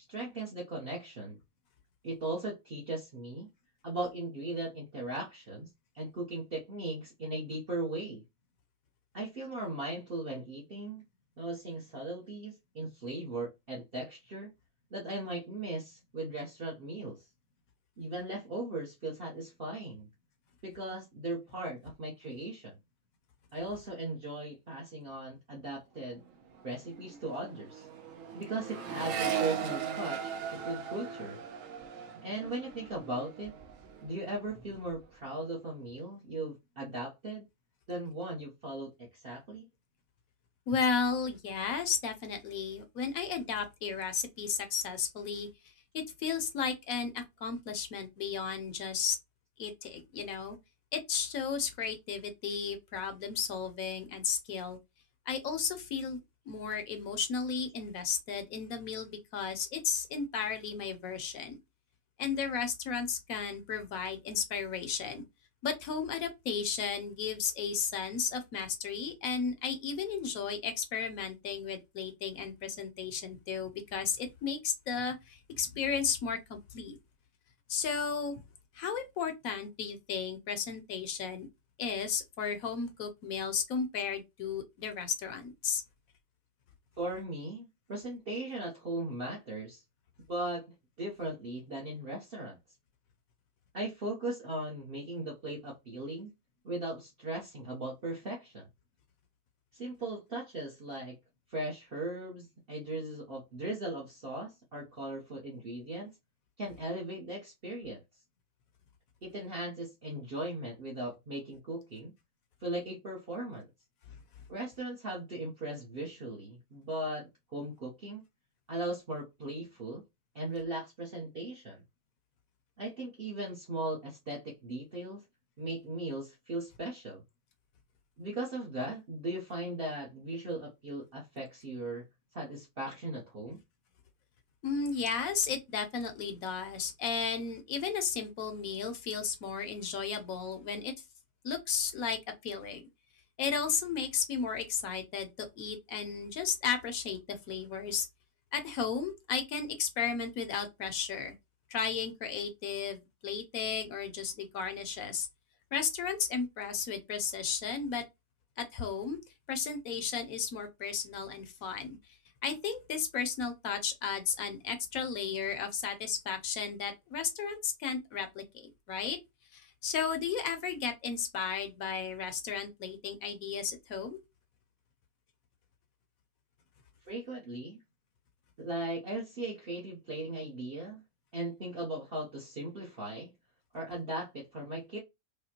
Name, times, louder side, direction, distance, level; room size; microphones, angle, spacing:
voice 1, 0.0-1.4 2.0-3.5 3.8-5.7 5.9-8.2 9.1-11.0 11.4-14.5 14.9-17.3 18.0-20.1 20.6-22.7 23.5-26.2 26.6-27.9 28.3-31.4 32.2-33.5 34.0-37.4 37.9-39.7 87.0-89.8 90.3-90.7 91.0-92.6 93.7-96.3 96.6-98.7 99.7-101.2 101.5-106.1 106.6-108.0 109.2-112.1 112.6-113.7 114.5-118.2 118.7-120.0 120.3-121.8 122.8-125.2 125.6-127.2 128.2-132.0 132.3-133.6 177.0-177.8 178.6-181.0 181.3-183.3 183.7-185.0, right 2 dB, 45° right, 1.0 m, -38 dB
Accelerating revving vroom, 26.1-26.3 26.6-34.1 34.4-35.0, right 8 dB, 70° right, 1.0 m, -38 dB
voice 2, 40.7-45.5 45.9-49.2 49.6-50.6 50.9-54.8 55.3-56.2 56.5-61.6 62.2-65.2 65.6-77.0 77.7-78.4 78.7-81.5 81.8-85.8 134.6-140.9 141.4-142.8 143.4-148.1 148.5-151.3 151.7-155.3 155.7-158.0 158.6-159.2 159.5-162.0 162.4-169.2 169.5-174.2, left 6 dB, 70° left, 1.1 m, -34 dB
4.9 x 2.2 x 2.8 m
omnidirectional pair, 1.6 m